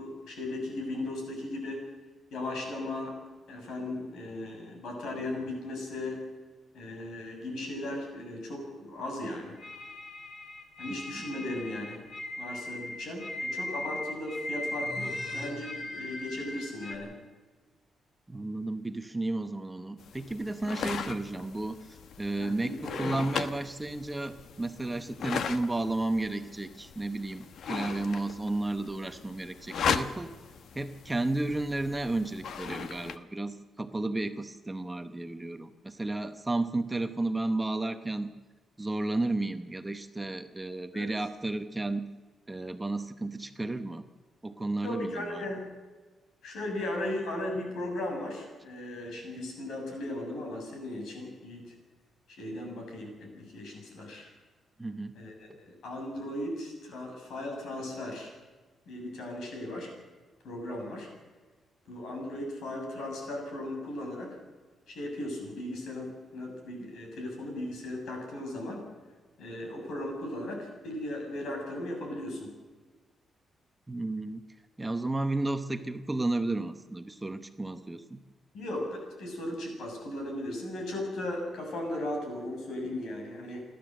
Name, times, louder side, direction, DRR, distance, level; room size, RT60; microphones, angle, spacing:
voice 1, 0.0-1.9 2.3-3.2 3.5-6.3 6.7-9.6 10.8-12.0 12.4-17.1 22.4-23.0 40.9-41.1 44.8-45.7 46.4-51.7 52.4-54.3 55.2-58.3 58.9-59.9 60.4-61.1 61.9-64.4 64.9-68.9 69.4-72.5 78.5-83.6, left 1 dB, 80° left, 2 dB, 7.1 m, -37 dB
sound 1, 9.6-16.9, left 1 dB, 45° left, 3.7 m, -38 dB
voice 2, 18.3-21.8 22.2-30.3 30.7-38.3 38.8-42.1 42.5-44.0 44.4-45.5 54.8-55.2 73.9-74.4 74.8-78.2, right 2 dB, 10° right, 8 dB, 0.8 m, -32 dB
sound 2, 20.0-33.2, left 7 dB, 60° left, 1.1 m, -38 dB
29.0 x 12.0 x 7.7 m, 1.3 s
wide cardioid pair, 160°, 0 cm